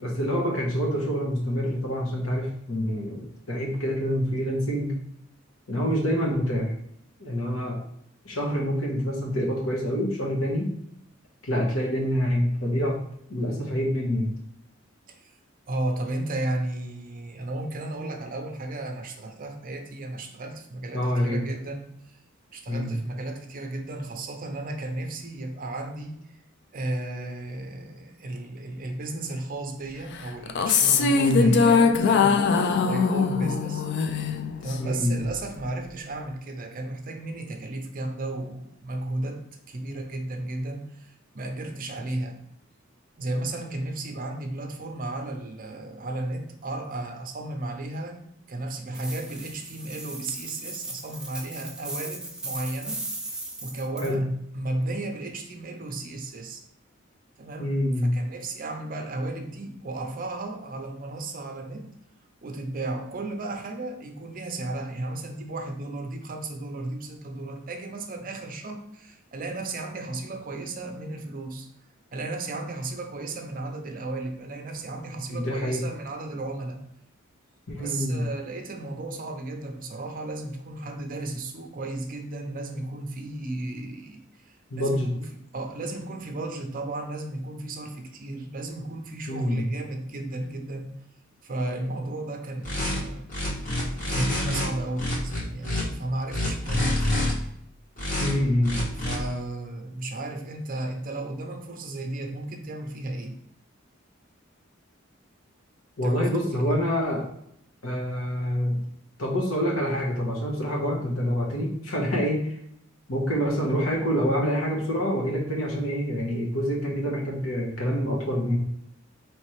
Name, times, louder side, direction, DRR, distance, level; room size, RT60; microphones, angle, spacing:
voice 1, 0.0-4.9 5.7-6.7 7.2-7.8 8.2-10.7 11.4-13.0 13.3-14.4 20.9-21.4 22.7-22.9 31.1-31.6 34.8-35.2 54.0-54.2 57.6-58.2 75.3-75.8 77.7-78.2 84.7-85.1 89.3-89.7 98.2-98.8 106.0-107.3 107.8-108.8 109.2-112.6 113.1-118.6, equal, 85° left, -1 dB, 1.2 m, -26 dB
voice 2, 15.7-22.2 22.5-26.4 26.7-33.8 34.6-42.4 43.2-48.2 48.5-53.1 53.6-54.3 54.5-56.6 57.4-57.8 58.0-62.0 62.4-71.7 72.1-76.8 77.7-90.9 91.4-93.3 94.1-97.3 99.0-103.4 106.0-106.7, right 2 dB, 45° right, 4 dB, 0.6 m, -34 dB
sound 1, 30.4-34.9, left 5 dB, 55° left, 0.4 m, -22 dB
sound 2, 48.9-54.1, right 2 dB, 5° right, 0.5 m, -37 dB
sound 3, 92.6-93.0 93.3-94.7 95.0-95.8 96.3-97.3 98.0-98.3 98.6-99.2, left 1 dB, 40° left, 1.3 m, -27 dB
4.2 x 3.2 x 3.1 m, 0.71 s
head